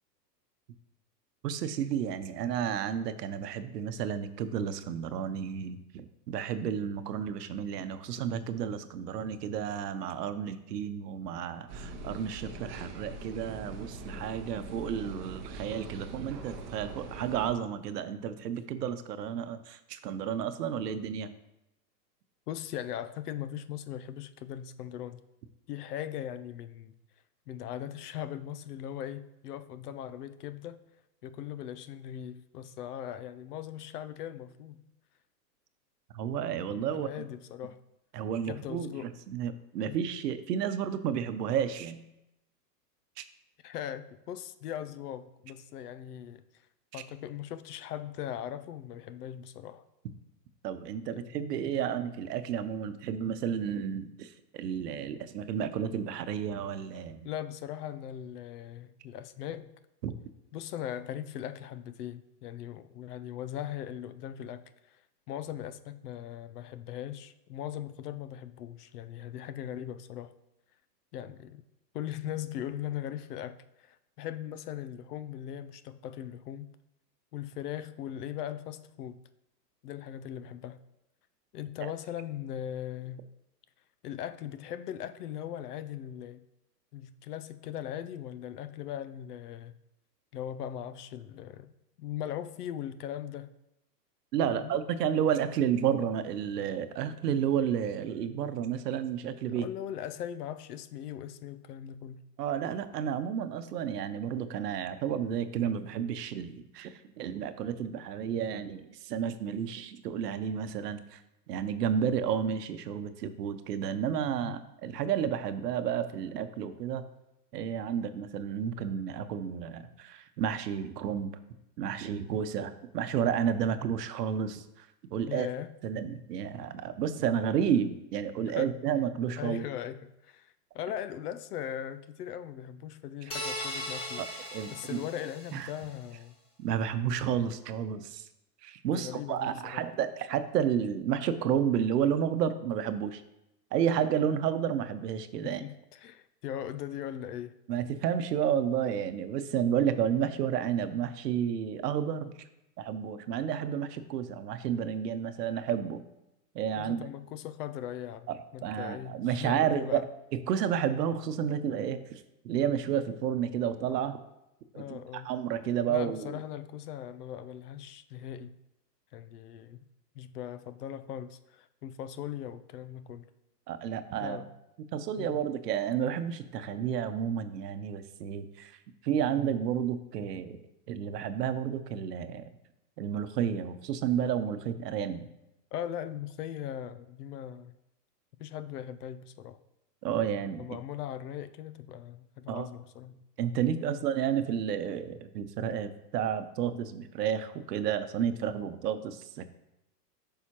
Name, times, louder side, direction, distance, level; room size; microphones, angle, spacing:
voice 1, 1.4-21.3 36.1-37.1 38.1-42.0 43.2-43.3 46.9-47.0 50.6-57.3 60.0-60.2 81.8-81.9 94.3-99.7 102.4-111.2 111.5-117.0 117.5-121.4 121.8-124.9 125.1-125.5 125.8-129.7 134.2-134.3 134.5-135.0 135.5-135.7 136.6-138.2 138.6-143.2 143.7-145.6 147.7-152.3 152.8-156.0 156.5-157.1 158.3-158.4 158.6-160.1 160.5-164.2 164.7-166.3 173.7-174.4 174.9-178.8 179.0-182.5 183.0-185.3 190.0-190.8 192.5-192.7 193.4-199.5, right 8 dB, 75° right, 0.8 m, -31 dB
sound 1, 11.7-17.5, right 3 dB, 25° right, 0.6 m, -43 dB
voice 2, 22.5-25.2 25.7-27.0 27.5-30.8 31.2-34.8 36.6-37.8 38.5-39.1 39.8-40.1 43.6-46.4 46.9-49.8 51.1-51.5 57.2-59.7 60.5-65.0 65.3-70.3 71.1-71.6 71.9-76.7 77.3-79.2 79.8-80.8 81.5-83.3 84.0-86.5 86.9-89.8 90.3-91.7 92.0-93.5 94.5-94.8 99.5-102.2 114.4-114.6 125.3-125.7 128.5-128.7 129.4-136.4 138.9-139.9 145.4-147.5 156.8-160.0 164.7-165.3 165.9-168.6 169.1-169.8 170.1-173.3 174.2-174.5 175.2-175.5 185.7-187.8 188.4-189.6 190.6-193.2 193.8-194.1, left 10 dB, 70° left, 0.6 m, -39 dB
sound 2, 133.3-135.8, left 1 dB, 10° left, 0.7 m, -38 dB
8.2 x 5.6 x 3.0 m
hypercardioid pair, 140°, 49 cm